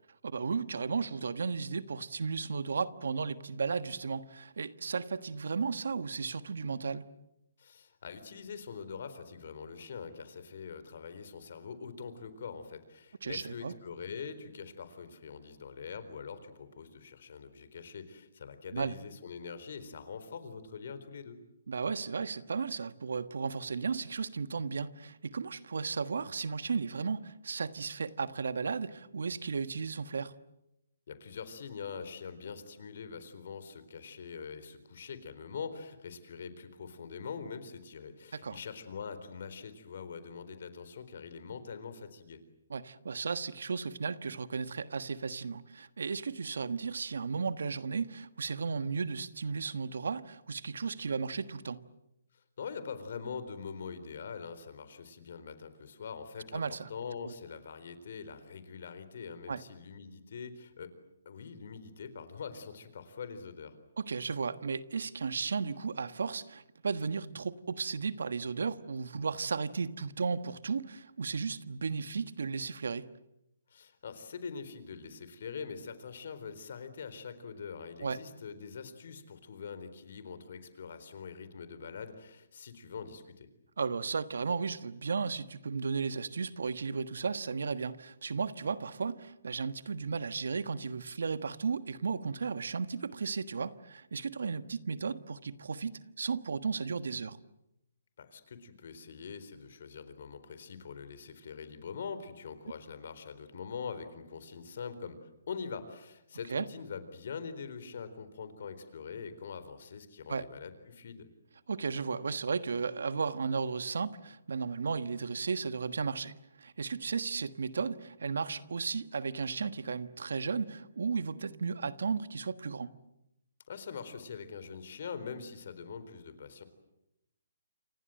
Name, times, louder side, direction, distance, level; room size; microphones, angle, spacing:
voice 1, 0.2-7.1 13.2-13.7 18.7-18.9 21.7-30.4 38.3-38.6 42.7-51.8 56.5-56.9 57.2-57.3 59.5-59.6 64.0-73.1 78.0-78.2 83.8-97.4 106.5-106.7 110.3-110.4 111.7-122.9, right 5 dB, 75° right, 1.4 m, -34 dB
voice 2, 7.6-21.4 31.1-42.4 52.3-60.9 61.2-63.7 73.7-83.5 98.2-111.3 123.7-126.6, left 6 dB, 60° left, 4.1 m, -43 dB
28.5 x 25.5 x 7.8 m
hypercardioid pair, 145°, 0 cm